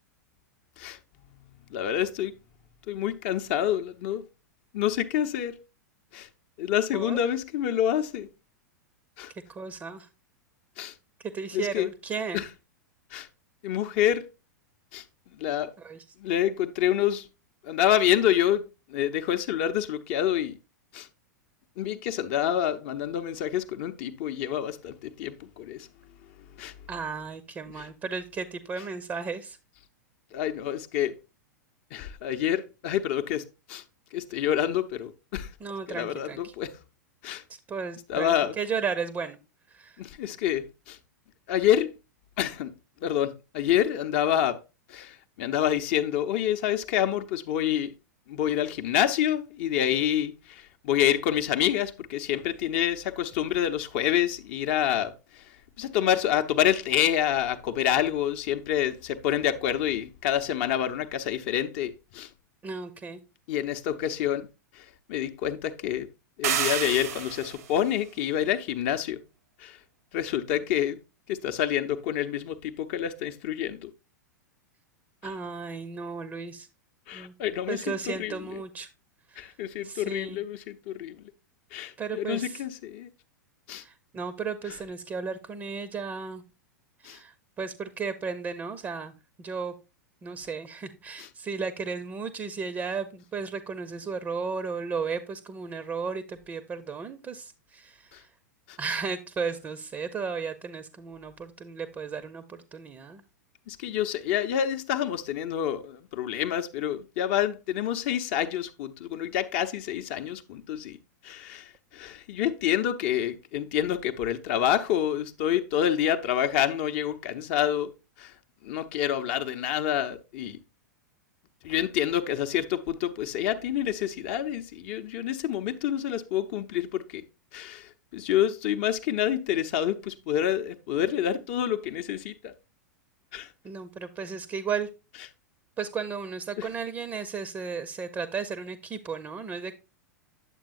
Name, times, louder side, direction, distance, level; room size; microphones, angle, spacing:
voice 1, 1.7-2.3 2.9-4.2 4.7-5.5 6.1-6.3 6.6-8.3 9.2-9.3 10.8-10.9 11.5-11.9 12.3-12.5 13.1-13.3 13.6-14.3 14.9-15.0 15.3-15.7 16.2-17.3 17.6-20.6 20.9-21.1 21.8-25.9 26.6-26.7 27.8-27.9 30.3-31.2 31.9-33.8 34.1-35.5 35.9-36.8 37.2-37.4 38.1-38.5 40.0-41.0 41.5-41.9 42.4-42.7 43.0-44.6 44.9-47.9 48.3-62.3 63.5-64.5 64.7-66.1 66.4-69.2 69.6-69.8 70.1-71.0 71.3-73.9 77.1-78.6 79.4-81.2 81.7-83.1 83.7-83.8 87.0-87.2 91.2-91.3 98.1-98.2 98.7-98.8 103.7-111.0 111.2-117.9 118.2-118.3 118.6-120.6 121.6-127.2 127.5-132.5 133.3-133.5 136.6-136.7, left 10 dB, 45° left, 0.7 m, -27 dB
voice 2, 9.5-10.1 11.2-12.4 15.8-16.0 26.9-29.6 35.6-36.5 37.5-39.4 39.7-40.0 62.6-63.2 75.2-76.7 77.1-77.3 77.7-78.9 79.3-79.5 79.8-80.4 82.0-82.6 83.7-86.4 87.0-89.7 90.2-98.3 98.8-103.2 133.6-134.9 135.8-139.8, right 5 dB, 20° right, 0.7 m, -34 dB
China Trash Cymbal, 66.4-67.7, right 9 dB, 55° right, 0.9 m, -29 dB
9.8 x 7.4 x 2.6 m
figure-of-eight pair, 95°, 10 cm